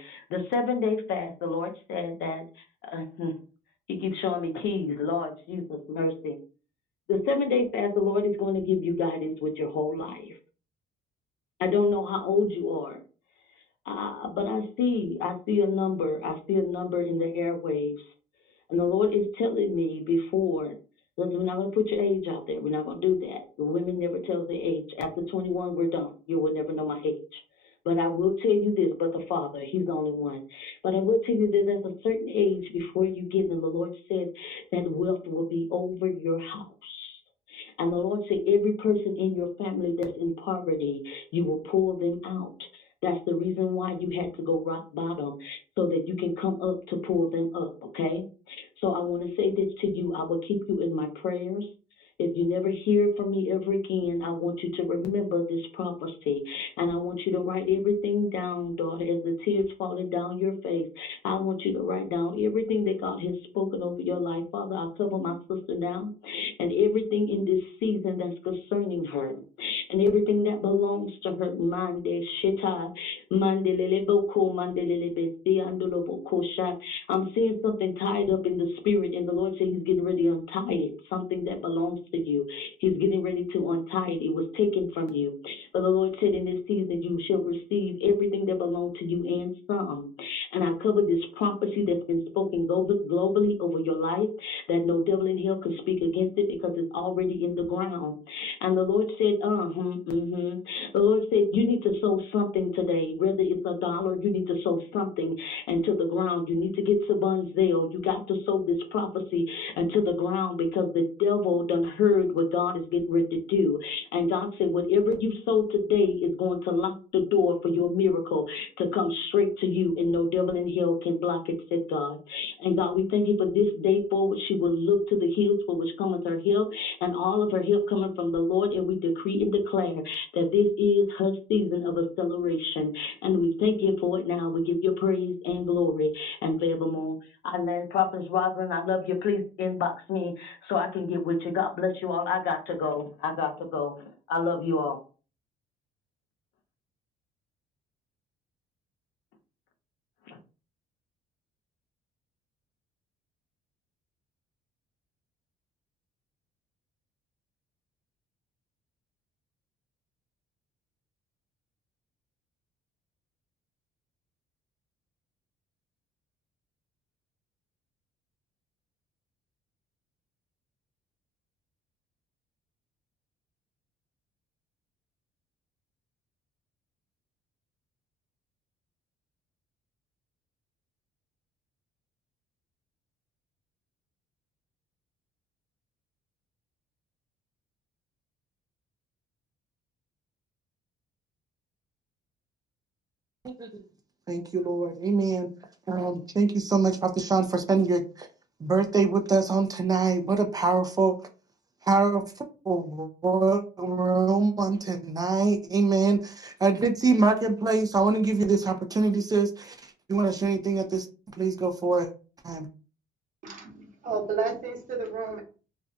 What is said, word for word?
The seven day fast, the Lord said that, uh, He keeps showing me keys, Lord Jesus, mercy. The seven day fast, the Lord is going to give you guidance with your whole life. I don't know how old you are, uh, but I see, I see a number, I see a number in the airwaves. And the Lord is telling me before, we're not going to put your age out there. We're not going to do that. The women never tell their age. After twenty-one, we're done. You will never know my age. But I will tell you this, but the Father, He's the only one. But I will tell you that there's a certain age before you get them. The Lord said that wealth will be over your house. And the Lord said every person in your family that's in poverty, you will pull them out. That's the reason why you had to go rock bottom, so that you can come up to pull them up, okay? So I want to say this to you. I will keep you in my prayers. If you never hear from me ever again, I want you to remember this prophecy. And I want you to write everything down, daughter, as the tears falling down your face. I want you to write down everything that God has spoken over your life. Father, I cover my sister now and everything in this season that's concerning her and everything that belongs to her. Mande shita, mandelele boko, mandelele besi, andolo boko sha. I'm seeing something tied up in the spirit, and the Lord said He's getting ready to untie it, something that belongs to you. He's getting ready to untie it. It was taken from you. But the Lord said in this season you shall receive everything that belongs to you and some. And I cover this prophecy that's been spoken globally over your life, that no devil in hell can speak against it because it's already in the ground. And the Lord said, uh-huh, mm-hmm. The Lord said you need to sow something today, whether it's a dollar, you need to sow something into the ground. You need to get Saban's Zelle. You got to sow this prophecy into the ground, because the devil done heard what God is getting ready to do. And God said, whatever you sow today is going to lock the door for your miracle to come straight to you, and no devil in hell can block it, said God. And God, we thank you for this day forward. She will look to the hills for which cometh her help, and all of her help coming from the Lord. And we decree and declare that this is her season of acceleration. And we thank you for it now. We give you praise and glory and forevermore. Amen. Prophet Rosalind, I love you. Please inbox me so I can get with you. God bless you all. I got to go. I got to go. I love you all. Thank you, Lord. Amen. Um, thank you so much, Prophet Sean, for spending your birthday with us on tonight. What a powerful, powerful room on tonight. Amen. I did see Marketplace. So I want to give you this opportunity, sis. If you want to share anything at this, please go for it. Um, Oh, blessings to the room.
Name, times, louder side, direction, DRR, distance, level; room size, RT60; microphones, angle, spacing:
voice 1, 0.0-2.4 2.9-3.3 3.9-6.4 7.1-10.3 11.6-13.0 13.9-18.0 18.7-20.7 21.2-27.4 27.9-37.2 37.5-42.5 43.0-47.7 47.9-51.7 52.2-137.2 137.4-145.0 150.3-150.4, left 5 dB, 80° left, 5 dB, 0.6 m, -27 dB
voice 2, 193.4-193.8 194.3-195.5 195.9-198.3 198.6-201.2 201.8-212.1 212.4-212.7, right 4 dB, 20° right, 6 dB, 0.4 m, -25 dB
voice 3, 213.4-215.4, right 4 dB, 50° right, 1 dB, 0.9 m, -31 dB
2.5 x 2.2 x 2.5 m, 0.34 s
cardioid pair, 110°, 17 cm